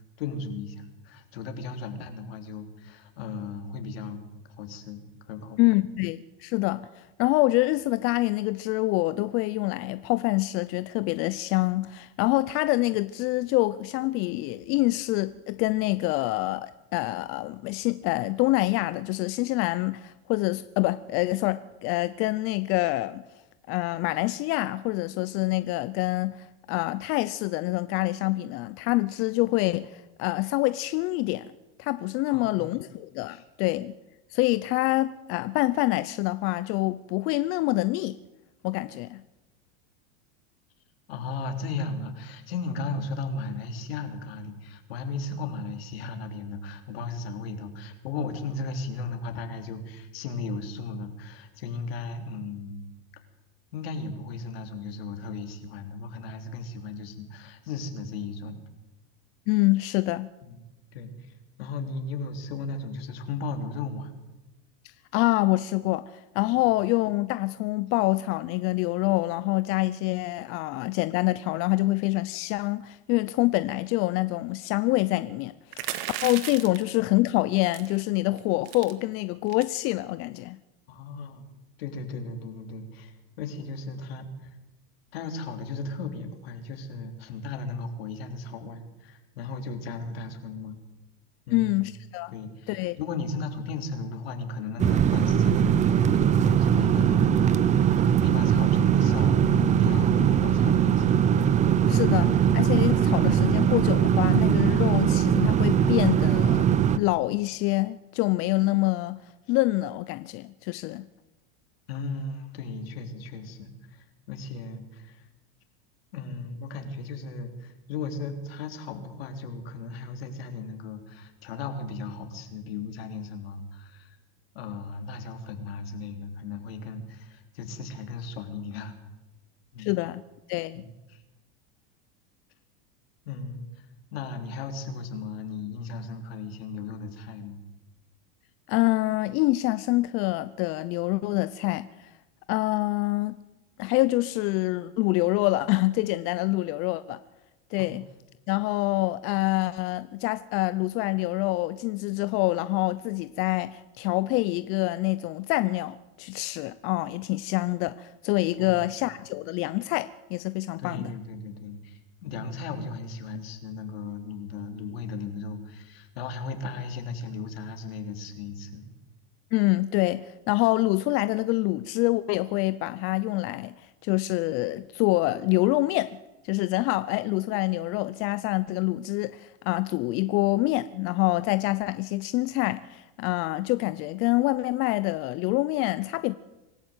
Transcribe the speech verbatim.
炖煮一下，煮的比较软烂的话就，呃，会比较好吃可口。嗯，对，是的。然后我觉得日式的咖喱那个汁我都会用来泡饭吃，觉得特别的香。然后它的那个汁就相比印式跟那个呃新呃东南亚的，就是新西兰或者是呃不呃，sorry 呃跟那个呃马来西亚或者说是那个跟呃泰式的那种咖喱相比呢，它的汁就会呃稍微轻一点，它不是那么浓哦稠的，对。所以它啊、呃拌饭来吃的话就不会那么的腻，我感觉。啊，这样啊。其实你刚刚有说到马来西亚的咖喱，我还没吃过马来西亚那边的，我不知道是啥味道。不过我听你这个形容的话，大概就心里有数了，就应该嗯，应该也不会是那种就是我特别喜欢的，我可能还是更喜欢就是日式的这一种。嗯，是的。嗯，对。然后你你有没有吃过那种就是葱爆牛肉啊？啊，我吃过，然后用大葱爆炒那个牛肉，然后加一些啊、简单的调料，它就会非常香，因为葱本来就有那种香味在里面。然后这种就是很考验，就是你的火候跟那个锅气了，我感觉。哦，对对对对对对对，而且就是它，它要炒的就是特别快，就是很大的那个火一下子炒完，然后就加那个大葱嘛。嗯，是嗯，的，对，如对。果你是那种电磁炉的话，你可能那个短时间内就是没法没法炒出色来，你要火炒一下。是的，而且你炒的时间过久的话，那个肉其实它会变得老一些，就没有那么嫩了。我感觉就是，嗯，对，确实确实，而且，嗯，我感觉就是，如果是它炒的话，就可能还要再加点那个调料会比较好吃，比如加点什么，呃，辣椒粉啊之类的，可能会更，就吃起来更爽一点。嗯是的，对。嗯嗯，那你还有吃过什么你印象深刻的一些牛肉的菜吗？嗯，印象深刻的牛肉的菜，嗯，还有就是卤牛肉了，最简单的卤牛肉了，对，哦然后呃加呃卤出来牛肉静置之后，然后自己再调配一个那种蘸料去吃，哦，也挺香的，作为一个哦，下酒的凉菜也是非常棒的。对对对对对，凉菜我就很喜欢吃那个卤的卤味的牛肉，然后还会搭一些那些牛杂之类的吃一吃。嗯，对，然后卤出来的那个卤汁，我也会把它用来就是做牛肉面，就是正好哎卤出来的牛肉加上这个卤汁啊，煮一锅面，然后再加上一些青菜啊，就感觉跟外面卖的牛肉面差别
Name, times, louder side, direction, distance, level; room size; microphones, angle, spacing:
voice 1, 0.2-4.2 4.6-5.0 5.3-5.6 32.3-32.6 33.3-33.4 41.1-52.8 53.7-58.6 60.4-60.6 60.9-61.3 61.6-64.1 80.9-81.5 81.8-84.5 85.1-90.8 91.5-91.8 92.3-101.2 101.8-102.1 111.9-115.3 116.1-124.2 124.5-128.9 129.7-129.9 130.7-131.2 133.3-133.6 134.1-137.6 158.6-158.8 160.8-168.8, left 4 dB, 80° left, 3.6 m, -36 dB
voice 2, 5.6-23.2 23.7-31.5 31.8-33.9 34.3-38.2 38.6-39.2 59.5-60.3 65.1-76.0 76.2-80.6 91.5-92.3 92.7-93.0 101.9-106.7 107.0-109.2 109.5-111.1 129.8-130.2 130.5-130.8 138.7-142.1 142.5-143.4 143.8-147.2 147.7-148.0 148.5-161.1 169.5-176.2 176.4-186.4, left 19 dB, 45° left, 0.7 m, -26 dB
sound 1, 75.7-76.9 77.7-78.0 78.4-78.5 78.7-78.9 79.5-79.8, right 12 dB, 65° right, 2.0 m, -35 dB
sound 2, 94.8-107.0, right 9 dB, 25° right, 0.8 m, -21 dB
25.0 x 13.5 x 8.1 m
supercardioid pair, 130°, 30 cm